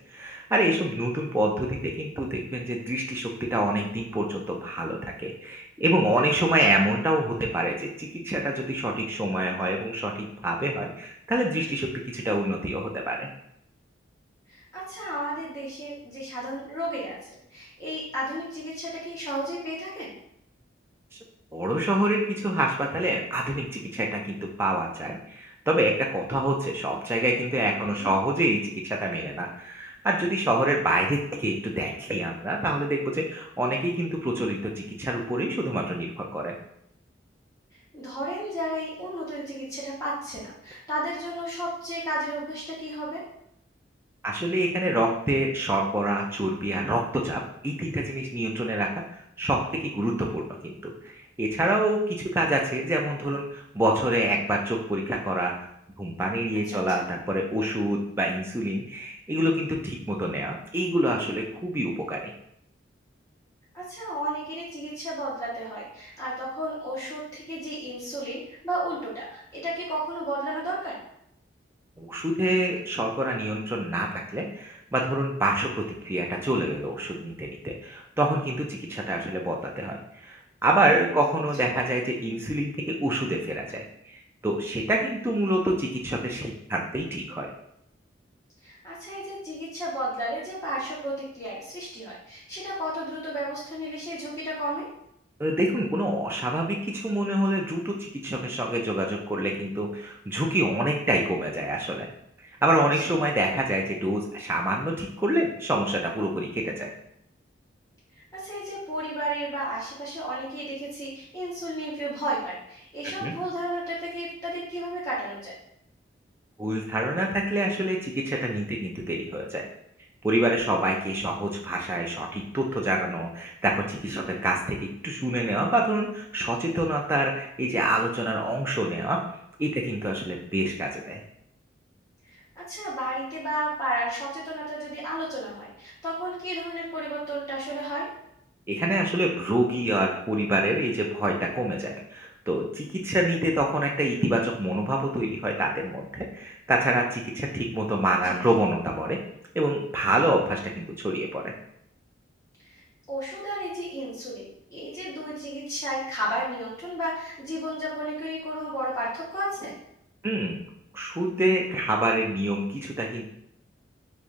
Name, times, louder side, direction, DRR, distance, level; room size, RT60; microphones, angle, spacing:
voice 1, 0.0-13.3 21.5-36.6 44.2-55.5 56.0-62.3 72.0-87.5 95.4-102.1 102.6-106.9 113.0-113.3 116.6-119.7 120.2-129.2 129.6-131.2 138.7-149.2 149.5-151.5 160.2-160.7 160.9-163.3, right 1 dB, 15° right, 0 dB, 0.4 m, -27 dB
voice 2, 14.5-20.1 28.0-28.1 37.9-43.2 56.7-57.1 63.7-71.0 88.6-94.9 103.0-103.1 108.3-115.5 124.1-124.2 132.2-138.1 148.2-148.6 152.7-152.8 153.1-159.7, right 1 dB, 15° left, -7 dB, 1.0 m, -33 dB
3.6 x 3.2 x 2.5 m, 0.73 s
head